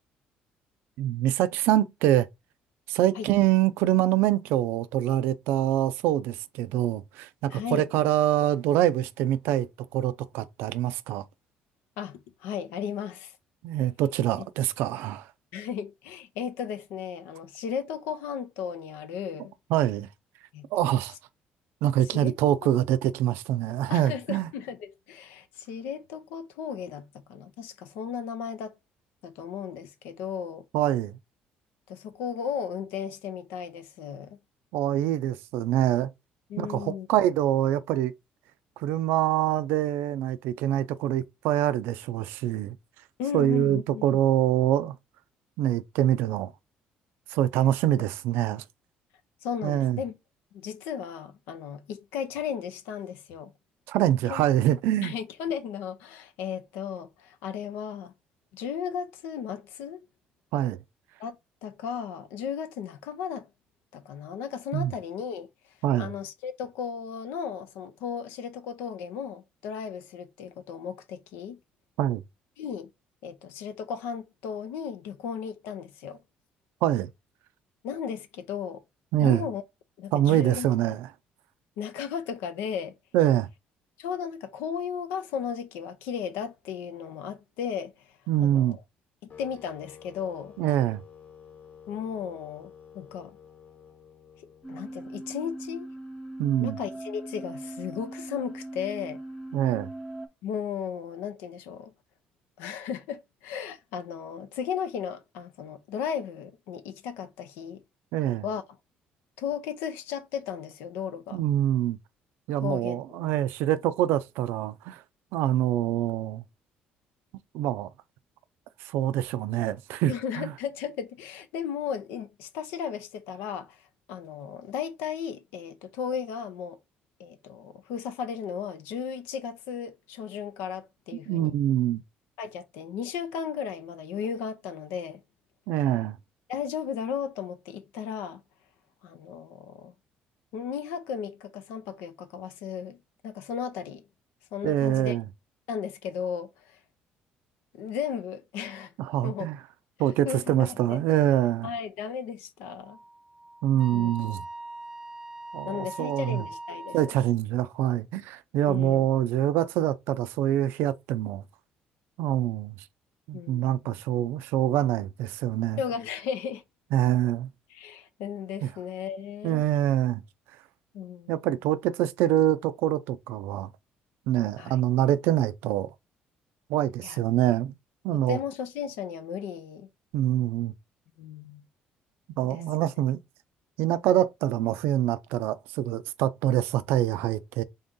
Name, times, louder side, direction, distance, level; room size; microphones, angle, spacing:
voice 1, 1.0-2.3 2.9-9.7 9.9-11.2 13.6-15.3 19.7-20.1 20.7-21.1 21.8-24.5 30.7-31.2 34.7-36.1 36.6-38.1 38.8-42.8 43.3-44.9 45.6-46.5 47.3-48.6 49.6-50.0 53.9-55.1 60.5-60.8 64.7-64.9 65.8-66.1 72.0-72.2 76.8-77.1 79.1-79.5 80.1-81.1 83.1-83.5 88.3-88.8 90.6-91.0 96.4-96.8 99.5-99.9 108.1-108.4 111.3-112.0 112.5-115.0 115.3-116.4 117.5-117.9 118.8-120.5 131.3-132.0 135.7-136.2 144.6-145.3 149.0-149.6 150.0-151.7 153.6-154.4 155.5-156.4 156.9-161.4 162.2-162.8 163.3-165.8 166.9-167.5 168.6-168.7 169.4-170.2 171.3-173.7 174.3-175.9 176.7-177.8 178.0-178.4 180.1-180.7 182.4-183.2 183.8-187.6, right 12 dB, 85° right, 0.4 m, -25 dB
voice 2, 7.5-7.9 12.0-13.4 15.5-19.5 20.5-20.9 22.1-22.4 22.6-22.7 23.9-28.7 29.2-30.6 31.9-34.4 36.5-37.1 43.2-44.2 49.4-50.1 50.5-53.5 54.3-54.4 55.0-58.1 58.5-60.1 61.2-61.4 61.6-63.5 63.9-65.5 66.0-71.6 72.6-72.9 73.2-76.2 77.8-78.8 79.2-79.6 80.0-80.7 81.8-82.9 84.0-87.9 88.4-88.8 89.2-90.6 91.9-93.3 94.7-95.9 96.6-99.2 100.4-101.9 102.6-107.8 108.4-108.6 109.4-111.4 112.6-113.0 120.1-123.8 124.1-126.8 127.2-131.5 132.4-135.2 136.5-138.4 139.0-139.9 140.5-143.0 143.2-144.0 144.5-145.1 145.7-146.8 147.7-148.9 149.2-149.5 150.2-151.0 151.6-153.0 153.9-154.1 155.7-157.0 158.7-159.1 163.3-164.0 165.8-166.6 167.7-169.6 170.9-171.5 174.6-174.8 177.0-177.2 178.1-179.9 181.2-181.6 182.4-182.8, left 7 dB, 90° left, 0.6 m, -35 dB
sound 1, 89.3-95.4, left 7 dB, 50° left, 1.0 m, -51 dB
sound 2, 94.6-100.3, right 1 dB, 25° left, 1.0 m, -40 dB
Wind instrument woodwind instrument, 152.8-157.1, right 2 dB, 10° right, 0.3 m, -41 dB
3.5 x 2.7 x 3.6 m
cardioid pair, 90°, 4 cm